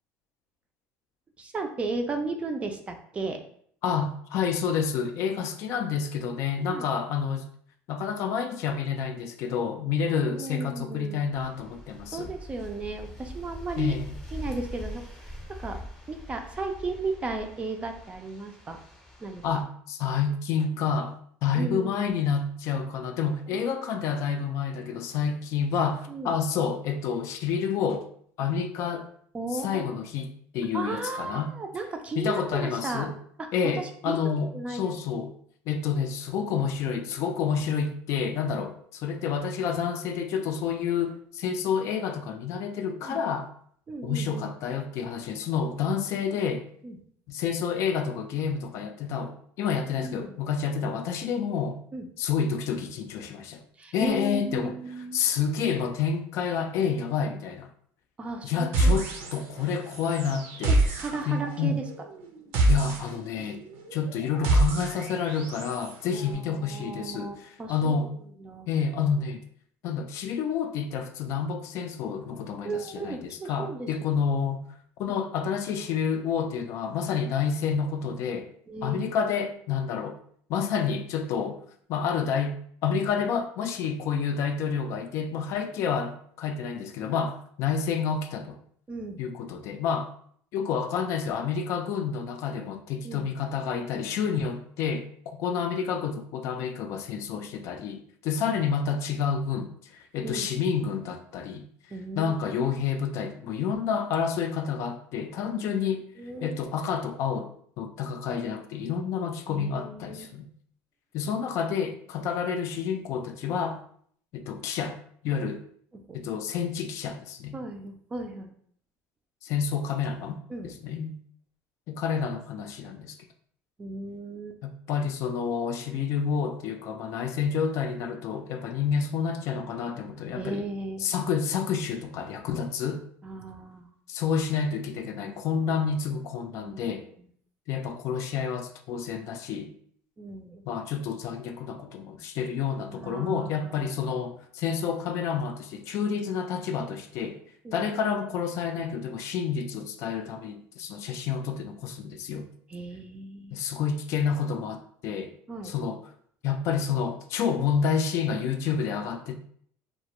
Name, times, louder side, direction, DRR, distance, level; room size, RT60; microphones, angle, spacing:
voice 1, 1.4-3.4 6.7-6.9 10.2-11.3 12.1-13.9 14.3-15.3 15.6-15.8 16.1-18.8 19.2-19.4 21.5-22.1 23.5-23.6 26.1-26.3 29.3-29.9 30.7-33.1 33.4-34.2 34.5-34.8 42.8-43.2 43.9-44.5 46.8-47.0 49.9-50.3 51.9-52.1 53.8-55.2 58.2-58.9 61.0-61.7 66.1-68.0 68.4-68.7 72.6-74.2 75.1-75.2 78.7-79.1 88.9-89.2 93.0-93.3 98.5-98.6 100.2-100.5 101.9-102.4 106.2-106.6 109.5-110.3 115.9-116.2 117.5-118.5 120.5-120.7 123.8-124.6 130.3-131.1 133.2-133.9 136.5-137.3 140.2-140.6 142.9-143.9 147.6-147.9 152.7-153.6 155.5-155.7, right 3 dB, 20° right, 5 dB, 0.4 m, -35 dB
voice 2, 3.8-7.5 7.9-12.3 13.8-14.0 19.4-21.1 21.4-28.0 28.4-29.1 29.5-31.5 32.2-33.1 33.5-35.3 35.7-43.5 44.0-46.6 47.3-51.8 52.2-53.6 53.9-54.7 55.1-57.7 58.4-60.8 61.3-61.8 62.7-63.6 63.9-68.1 68.7-69.4 69.8-74.6 75.0-78.5 78.8-80.2 80.5-81.6 81.9-82.5 82.8-88.6 89.2-90.1 90.5-101.7 102.1-106.0 106.4-107.5 107.8-110.5 111.1-113.8 114.3-115.0 115.2-115.6 116.1-117.5 119.4-121.2 121.9-123.2 124.6-130.7 131.0-133.0 134.1-137.0 137.7-139.7 140.7-147.4 147.7-152.5 153.5-155.3 155.6-156.0 156.4-159.3, left 6 dB, 60° left, 6 dB, 0.3 m, -29 dB
sound 1, 11.3-19.6, left 1 dB, 10° left, 0.7 m, -42 dB
sound 2, 58.7-59.7 59.9-65.9, right 2 dB, 80° right, 0.6 m, -27 dB
2.4 x 2.2 x 2.9 m, 0.62 s
cardioid pair, 120°, 6 cm